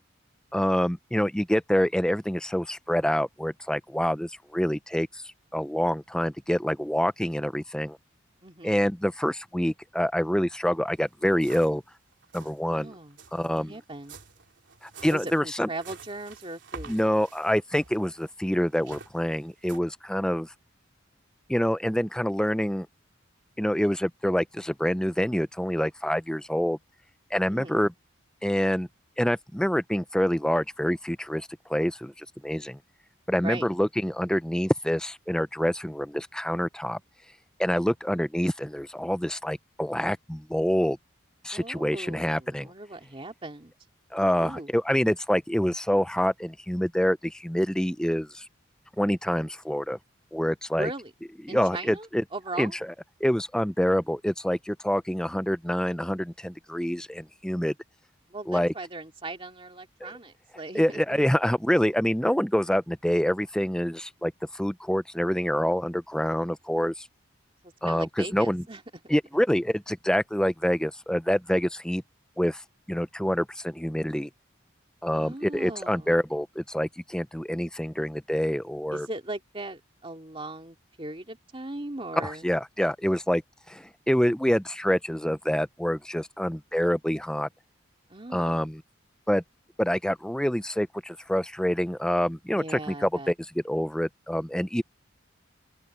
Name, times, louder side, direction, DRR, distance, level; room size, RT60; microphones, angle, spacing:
voice 1, 0.5-5.2 5.5-8.0 8.6-11.8 12.3-12.9 13.3-13.7 14.8-15.7 16.9-20.5 21.5-22.9 23.6-26.8 27.3-27.9 28.4-28.9 29.2-32.8 33.3-37.0 37.6-41.0 41.4-42.7 44.1-48.5 49.0-50.0 50.3-50.9 51.5-52.2 52.6-52.9 53.2-57.7 58.5-58.7 60.0-60.1 60.7-67.1 67.8-68.6 69.1-72.0 72.4-72.6 72.9-74.3 75.0-79.1 82.2-83.4 83.7-87.5 88.3-88.8 89.3-89.4 89.8-94.8, equal, 5° left, 0.6 m, -26 dB
voice 2, 8.4-8.8 12.7-13.2 13.5-14.2 15.1-17.0 27.5-27.8 33.4-33.7 41.5-43.7 44.4-44.7 50.8-51.1 51.5-52.7 58.3-61.2 67.6-68.8 75.1-76.2 78.9-82.5 88.1-88.7 92.5-93.3, right 2 dB, 25° right, 2.6 m, -39 dB
sound 1, 10.9-11.0 11.2-11.9 12.1-12.6 13.1-19.8, right 4 dB, 60° right, 3.6 m, -47 dB
open air
head